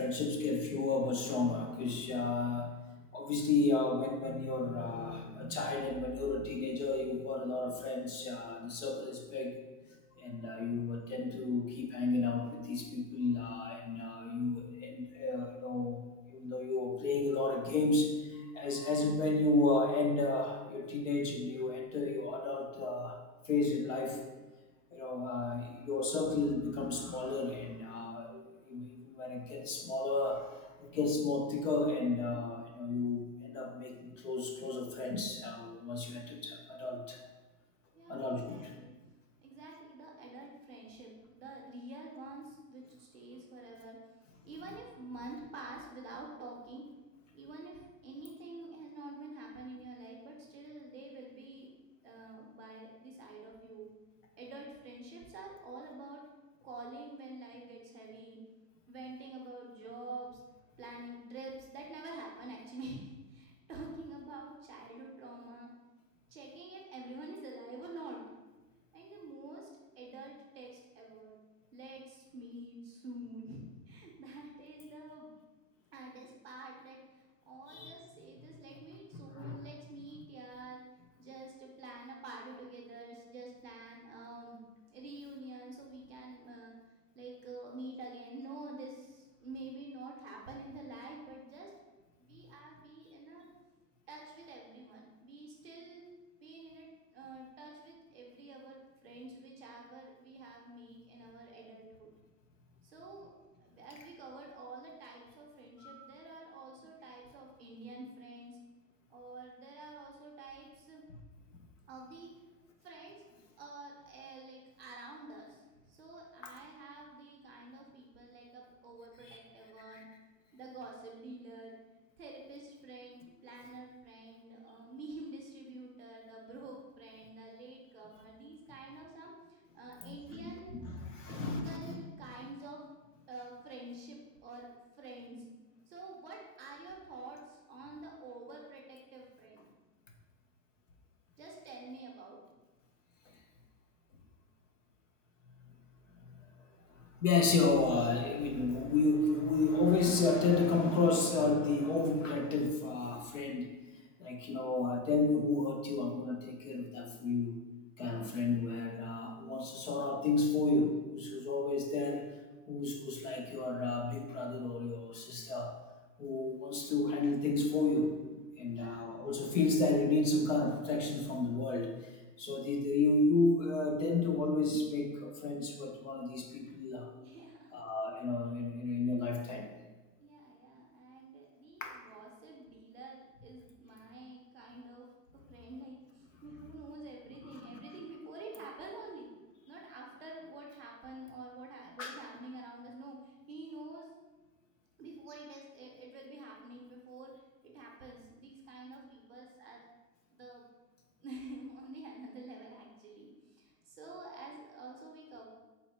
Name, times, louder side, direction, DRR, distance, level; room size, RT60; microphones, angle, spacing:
voice 1, 0.0-2.7 3.1-9.6 10.2-16.1 16.3-23.2 23.5-24.2 24.9-37.2 38.1-38.7 77.7-77.9 79.4-79.6 105.8-105.9 119.3-119.4 130.0-130.5 131.0-132.0 143.3-143.4 146.3-146.5 146.9-153.7 154.2-157.5 158.0-162.3 162.7-165.7 166.2-168.1 168.6-177.1 177.7-179.7 181.8-182.0 187.5-187.7 192.0-192.2, left 3 dB, 55° left, 4 dB, 0.5 m, -32 dB
voice 2, 37.9-39.0 39.4-44.0 44.4-46.9 47.3-51.7 52.0-53.9 54.4-56.3 56.6-58.4 58.9-60.4 60.8-65.7 66.3-68.2 68.9-69.7 70.0-71.4 71.7-75.3 75.9-80.8 81.2-84.6 84.9-86.7 87.1-91.7 92.2-93.4 94.1-96.0 96.4-96.9 97.1-102.1 102.8-103.3 103.6-108.6 109.1-111.0 111.9-112.3 112.8-113.2 113.6-120.1 120.5-121.8 122.2-130.7 131.3-132.8 133.3-135.4 135.9-139.7 141.4-142.4 168.7-169.1 177.2-177.7 180.2-189.3 189.7-194.1 195.0-199.9 200.3-200.7 201.2-205.5, right 2 dB, 40° right, -1 dB, 0.6 m, -48 dB
4.1 x 2.0 x 4.0 m, 1.2 s
hypercardioid pair, 170°, 48 cm